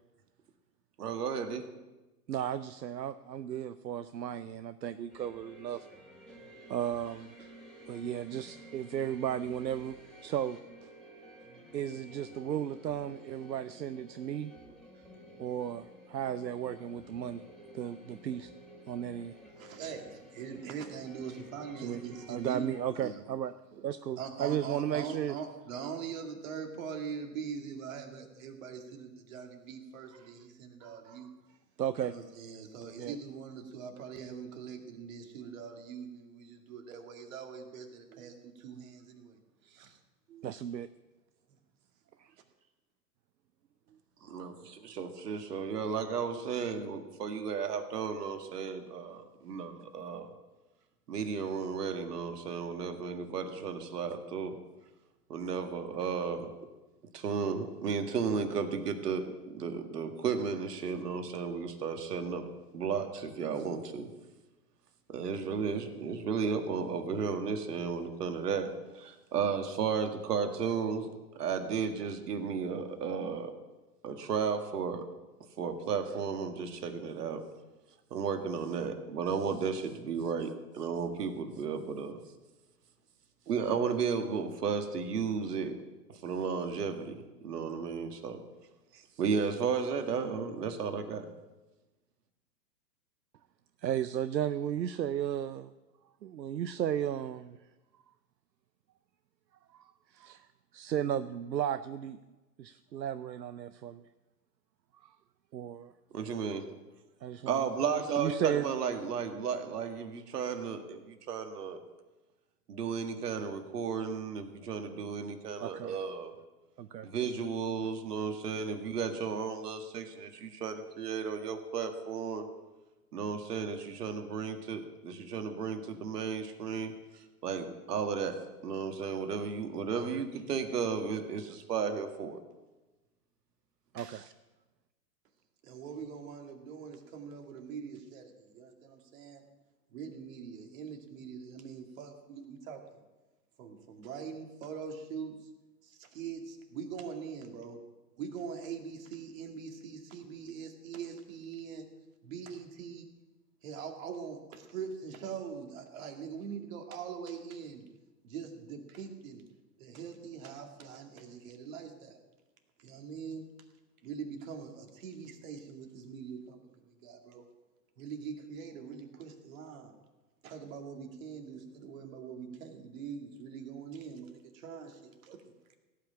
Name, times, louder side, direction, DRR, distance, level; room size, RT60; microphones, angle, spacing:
voice 1, 1.0-1.7 44.2-50.3 51.1-54.6 55.3-56.5 57.1-62.5 62.7-64.1 65.1-73.5 74.0-75.1 75.6-77.5 78.1-82.2 83.5-85.8 86.1-88.4 88.9-91.3 106.1-106.7 107.5-111.8 112.7-116.3 117.0-122.5 123.1-132.4 134.0-134.1, right 6 dB, 70° right, 7 dB, 2.0 m, -34 dB
voice 2, 2.3-5.9 6.7-7.5 7.8-10.0 10.2-10.9 11.7-14.5 15.4-17.4 17.7-18.5 18.9-19.4 21.8-22.0 22.3-25.4 30.2-30.3 30.8-31.2 31.8-32.1 33.0-33.2 38.1-38.3 40.3-40.9 42.2-42.3 93.8-95.7 96.2-97.6 99.7-100.5 100.7-102.2 102.6-104.0 105.0-105.2 105.5-105.9 107.2-107.7 108.2-108.7 115.6-116.0 116.8-117.1 129.9-130.2 133.9-134.3, right 10 dB, 90° right, 13 dB, 0.7 m, -35 dB
sound 1, 5.1-22.8, right 1 dB, ahead, 3.3 m, -53 dB
voice 3, 19.6-22.7 23.0-23.2 24.2-31.3 32.1-40.0 135.6-139.4 139.9-143.0 143.6-145.4 145.8-147.8 148.2-151.9 152.2-153.1 153.6-157.8 158.2-159.4 159.8-162.2 162.8-163.4 164.0-167.4 168.0-169.9 170.4-175.4, right 6 dB, 55° right, 4 dB, 2.3 m, -43 dB
17.0 x 5.9 x 8.8 m, 1.1 s
hypercardioid pair, 125°, 50 cm